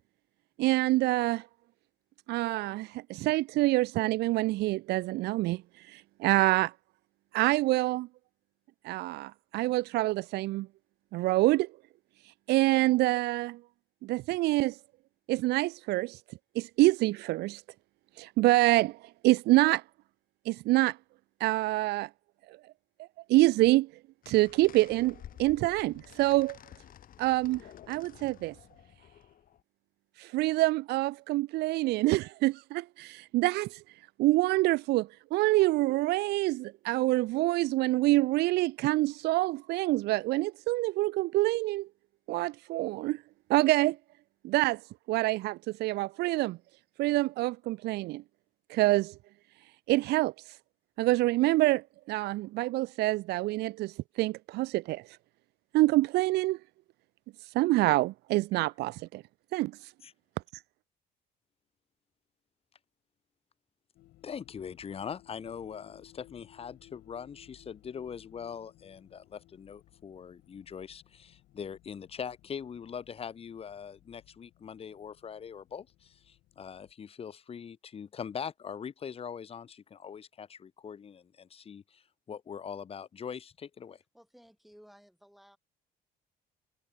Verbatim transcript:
And uh, uh, say to your son, even when he doesn't know me, uh, I will, uh, I will travel the same road. And uh, the thing is, it's nice first, it's easy first, but it's not, it's not uh, easy to keep it in, in time. So um, I would say this, freedom of complaining. That's wonderful. Only raise our voice when we really can solve things, but when it's only for complaining, what for? Okay, that's what I have to say about freedom. Freedom of complaining, because it helps. Because remember, uh, Bible says that we need to think positive, and complaining somehow is not positive. Thanks. Thank you, Adriana. I know uh, Stephanie had to run. She said ditto as well, and uh, left a note for you, Joyce, there in the chat. Kay, we would love to have you uh, next week, Monday or Friday or both. Uh, if you feel free to come back, our replays are always on, so you can always catch a recording and, and see what we're all about. Joyce, take it away. Well, thank you. I have allowed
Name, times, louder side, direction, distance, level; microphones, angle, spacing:
voice 1, 0.6-1.5 2.3-6.7 7.3-8.1 8.8-10.7 11.1-11.7 12.5-13.6 14.0-14.8 15.3-16.2 16.6-17.6 18.2-19.8 20.5-21.0 21.4-22.1 22.5-22.6 23.3-23.9 24.3-26.6 27.2-27.6 27.9-28.6 30.2-33.8 34.2-41.9 42.3-43.2 43.5-44.0 44.4-44.8 45.1-46.6 47.0-48.2 48.7-49.2 49.9-50.6 51.0-55.2 55.7-56.6 57.4-59.2 59.5-59.9, right 19 dB, 75° right, 0.5 m, -26 dB
sound 1, 24.2-29.6, left 10 dB, 55° left, 3.9 m, -52 dB
sound 2, 63.9-76.9, left 16 dB, 80° left, 7.7 m, -60 dB
voice 2, 64.2-84.0, left 7 dB, 35° left, 1.1 m, -42 dB
voice 3, 84.1-85.6, equal, ahead, 6.7 m, -57 dB
cardioid pair, 110°, 17 cm